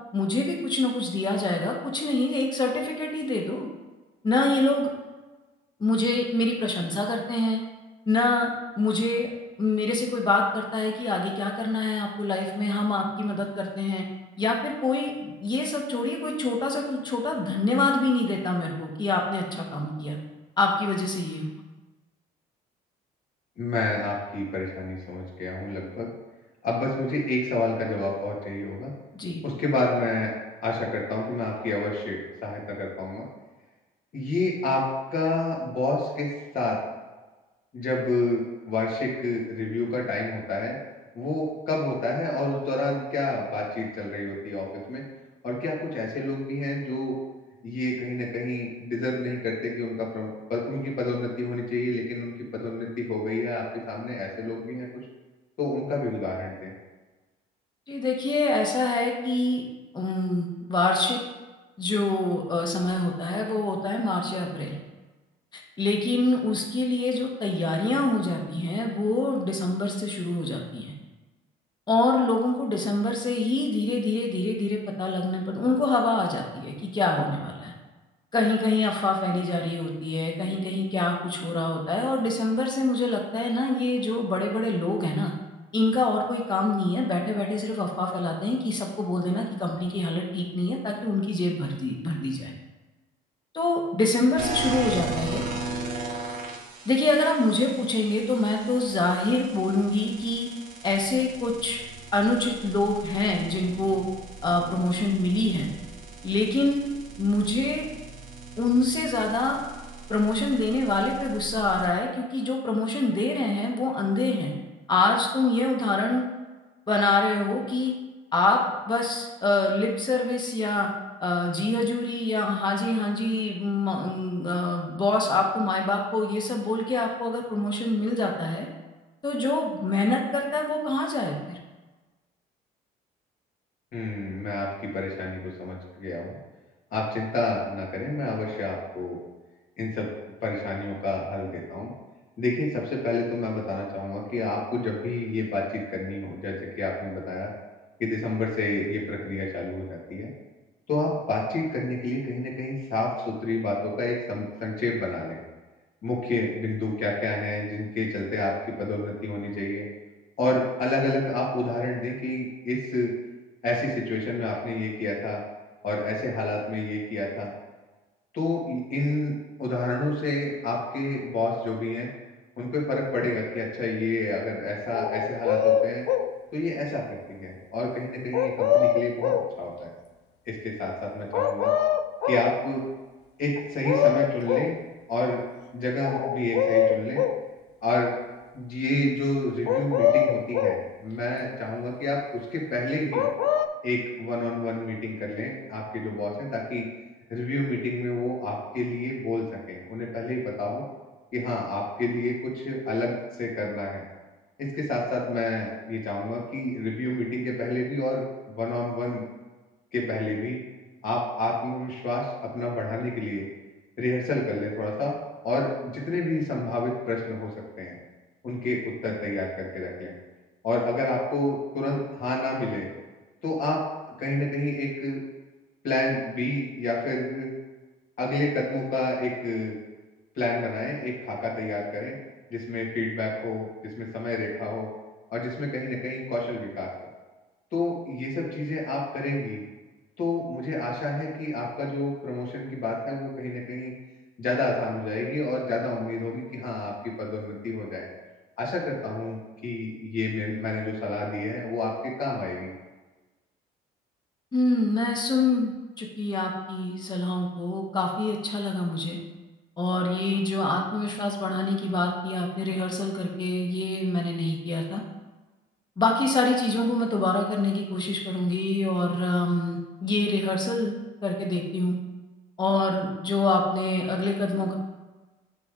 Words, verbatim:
मुझे भी कुछ ना कुछ दिया जाएगा, कुछ नहीं एक सर्टिफ़िकेट ही दे दो। ना ये लोग मुझे मेरी प्रशंसा करते हैं, ना मुझे मेरे से कोई बात करता है कि आगे क्या करना है आपको लाइफ़ में, हम आपकी मदद करते हैं या फिर कोई ये सब छोड़िए कोई छोटा-सा कुछ छोटा धन्यवाद भी नहीं देता मेरे को कि आपने अच्छा काम किया, आपकी वज़ह से ये हुआ। मैं आपकी परेशानी समझ गया हूँ लगभग। अब बस मुझे एक सवाल का जवाब और चाहिए होगा। जी। उसके बाद मैं आशा करता हूँ कि मैं आपकी अवश्य सहायता कर पाऊँगा। ये आपका बॉस के साथ जब वार्षिक रिव्यू का टाइम होता है, वो कब होता है और उस दौरान क्या बातचीत चल रही होती है ऑफ़िस में? और क्या कुछ ऐसे लोग भी हैं जो ये कहीं न कहीं डिज़र्व नहीं करते कि उनका प्रम प उनकी पदोन्नति होनी चाहिए लेकिन उनकी पदोन्नति हो गई है आपके सामने, ऐसे लोग भी हैं कुछ? तो उनका भी उदाहरण दें। जी, देखिए ऐसा है कि उम, वार्षिक जो अ, समय होता है वो होता है मार्च या अप्रैल। लेकिन उसके लिए जो तैयारियाँ हो जाती हैं वो दिसंबर से शुरू हो जाती हैं। और लोगों को दिसंबर से ही धीरे-धीरे, धीरे-धीरे पता लगने पर उनको हवा आ जाती है कि क्या होने वाला है। कहीं-कहीं अफ़वाह फैली जा रही होती है, कहीं-कहीं क्या कुछ हो रहा होता है और दिसंबर से मुझे लगता है ना ये जो बड़े-बड़े लोग हैं ना, इनका और कोई काम नहीं है, बैठे-बैठे सिर्फ़ अफ़वाह फैलाते हैं कि सबको बोल देना कि कंपनी की हालत ठीक नहीं है ताकि उनकी जेब भर दी भर दी जाए। तो दिसंबर से शुरू हो जाता है ये। देखिए, अगर आप मुझे पूछेंगे तो मैं तो ज़ाहिर बोलूँगी कि ऐसे कुछ अनुचित लोग हैं जिनको अ, प्रमोशन मिली है। लेकिन मुझे उनसे ज़्यादा प्रमोशन देने वाले पे गुस्सा आ रहा है क्योंकि जो प्रमोशन दे रहे हैं वो अंधे हैं। आज तुम ये उदाहरण बना रहे हो कि आप बस अ, लिप सर्विस या अ, जी हजूरी या हाँ जी, हाँ जी म अ, बॉस आपको माँ-बाप को ये सब बोल के आपको अगर प्रमोशन मिल जाता है, तो जो मेहनत करता है वो कहाँ जाए फिर? हुँ, मैं आपकी परेशानी को समझ गया हूँ। आप चिंता ना करें, मैं अवश्य आपको इन सब परेशानियों का हल देता हूँ। देखिए, सबसे पहले तो मैं बताना चाहूँगा कि आपको जब भी ये बातचीत करनी हो, जैसे कि आपने बताया कि दिसंबर से ये प्रक्रिया चालू हो जाती है, तो आप बातचीत करने के लिए कहीं न कहीं साफ-सुथरी बातों का एक सं संक्षेप बना लें। मुख्य बिंदु क्या-क्या हैं, जिनके चलते आपकी पदोन्नति होनी चाहिए और अलग-अलग आप उदाहरण दें कि इस ऐसी सिचुएशन में आपने ये किया था और ऐसे हालात में ये किया था। तो इ इन उदाहरणों से आपके बॉस जो भी हैं, उन पे फ़र्क पड़ेगा कि अच्छा ये अगर ऐसा ऐसे हालात होते हैं, तो ये ऐसा करती है और कहीं न कहीं ये कंपनी के लिए बहुत अच्छा होता है। इसके साथ-साथ मैं चाहूँगा कि आप एक सही समय चुन लें और जगह भी एक सही चुन लें और ये जो रिव्यू मीटिंग होती है, मैं चाहूँगा कि आप उसके पहले ही एक वन ऑन वन मीटिंग कर लें आपके जो बॉस हैं ताकि रिव्यू मीटिंग में वो आपके लिए बोल सकें। उन्हें पहले ही पता हो कि हाँ, आपके लिए कुछ अलग से करना है। इसके साथ-साथ मैं ये चाहूँगा कि रिव्यू मीटिंग के पहले भी और वन ऑन वन के पहले भी आप आत्मविश्वास अपना बढ़ाने के लिए रिहर्सल कर लें थोड़ा-सा और जितने भी संभावित प्रश्न हो सकते हैं, उनके उत्तर तैयार करके रख लें। और अगर आपको तुरंत हाँ ना मिले, तो आप कहीं न कहीं एक प्लान बी या फिर अगले कदमों का एक प्लान बनाएँ, एक खाका तैयार करें, जिसमें फीडबैक हो, जिसमें समय रेखा हो और जिसमें कहीं न कहीं कौशल विकास हो। तो ये सब चीज़ें आप करेंगी, तो मुझे आशा है कि आपका जो प्रमोशन की बात है, वो कहीं न कहीं ज़्यादा आसान हो जाएगी और ज़्यादा उम्मीद होगी कि हाँ, आपकी पदोन्नति हो जाए। आशा करता हूँ कि ये मेन मैंने जो सलाह दी है, वो आपके काम आएगी। हुँ, मैं सुन चुकी आपकी सलाहों को, काफ़ी अच्छा लगा मुझे और ये जो आत्मविश्वास बढ़ाने की बात की आपने रिहर्सल करके, ये मैंने नहीं किया था। बाकी सारी चीज़ों को मैं दोबारा करने की कोशिश करूँगी और अम, ये रिहर्सल करके देखती हूँ और जो आपने अगले कदमों का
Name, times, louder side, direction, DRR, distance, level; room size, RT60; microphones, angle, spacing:
voice 1, 0.1-3.7 4.2-4.9 5.8-7.6 8.1-8.5 8.8-9.3 9.6-14.0 14.4-20.2 20.6-21.5 29.1-29.4 57.9-59.6 59.9-61.2 61.8-64.8 65.5-70.9 71.9-77.7 78.3-85.3 85.7-92.5 93.5-95.4 96.8-100.5 100.8-101.8 102.1-104.0 104.4-105.7 106.2-106.9 107.2-107.9 108.6-109.6 110.1-114.5 114.9-116.3 116.9-117.9 118.3-120.9 121.2-128.7 129.2-131.6 254.5-255.7 256.0-259.2 259.8-265.0 266.0-270.9 271.2-272.0 272.6-274.7, left 2 dB, 25° left, 1 dB, 1.2 m, -26 dB
voice 2, 23.6-26.1 26.6-28.9 29.4-30.3 30.6-33.2 34.1-34.8 35.1-36.8 37.7-40.8 41.1-45.0 45.4-47.2 47.6-54.9 55.6-56.7 133.9-136.4 136.9-139.2 139.8-140.1 140.4-141.9 142.4-147.5 148.0-150.3 150.9-155.4 156.0-158.5 158.8-159.8 160.4-163.1 163.6-165.4 165.8-167.5 168.3-169.3 169.6-172.1 172.6-176.0 176.5-179.9 180.5-181.7 182.2-182.8 183.4-184.8 185.1-185.4 185.7-187.2 187.8-188.1 188.5-193.3 193.8-196.9 197.3-200.8 201.3-204.0 204.6-209.2 209.9-210.6 211.0-213.4 214.0-215.1 215.4-218.0 218.4-220.1 220.6-222.9 223.4-223.8 224.2-225.2 225.8-227.5 228.2-229.8 230.4-232.2 232.5-234.9 235.3-236.9 237.7-239.6 240.2-243.9 244.4-248.1 248.6-252.7, left 2 dB, 55° left, -3 dB, 2.0 m, -29 dB
sound 1, 94.4-111.9, right 3 dB, 55° right, 1.4 m, -38 dB
sound 2, 174.9-176.3 178.3-179.5 181.3-182.5 183.6-183.7 183.8-184.7 186.0-187.4 189.7-190.8 193.1-193.7, left 11 dB, 80° left, 0.4 m, -23 dB
8.7 x 3.5 x 3.7 m, 1.2 s
cardioid pair, 110°, 17 cm